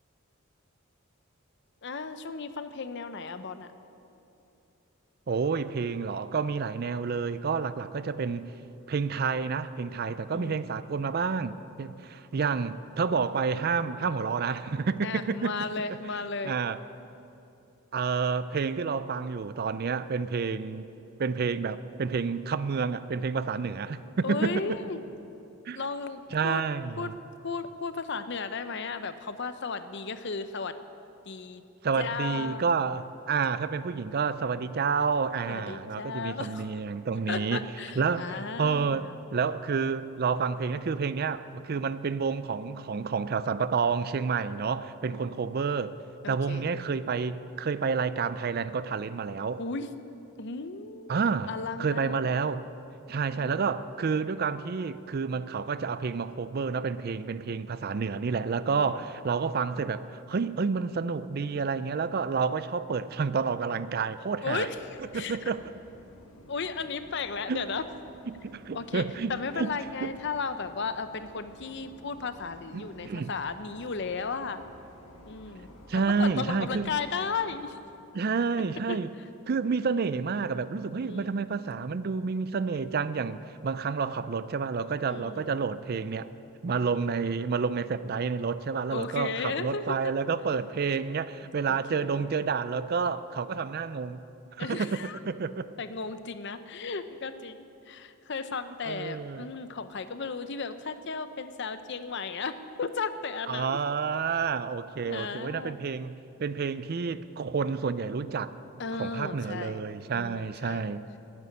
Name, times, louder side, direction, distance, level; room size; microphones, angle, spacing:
voice 1, 1.8-3.7 10.3-10.7 12.6-12.7 15.0-16.6 24.2-25.1 25.8-26.6 27.0-27.1 27.4-30.8 31.3-31.6 32.0-32.7 35.5-36.7 37.3-39.1 46.2-46.6 49.6-49.9 50.4-51.2 51.5-52.3 53.3-53.7 58.6-59.0 64.4-64.8 65.1-65.4 66.5-67.8 68.7-69.0 69.3-74.6 75.3-77.8 78.9-79.0 81.0-81.4 85.1-85.5 88.9-90.1 90.9-91.0 91.7-92.5 94.6-95.2 95.8-103.8 105.0-105.8 108.8-109.8 110.1-111.0, left 4 dB, 55° left, 0.7 m, -35 dB
voice 2, 5.3-8.5 8.9-15.5 16.4-16.8 17.9-20.8 21.2-24.6 25.6-25.8 26.3-27.2 31.8-37.7 38.0-45.9 46.3-49.6 51.1-52.6 53.1-64.7 65.1-65.6 67.5-67.6 68.3-69.7 70.0-70.1 72.7-73.3 75.9-76.9 78.1-79.1 79.5-86.3 86.6-94.2 94.6-95.6 98.8-99.5 103.5-108.5 109.0-111.0, right 5 dB, 45° right, 0.4 m, -29 dB
sound 1, 64.8-77.6, left 1 dB, 85° left, 1.6 m, -53 dB
12.5 x 9.8 x 9.5 m
head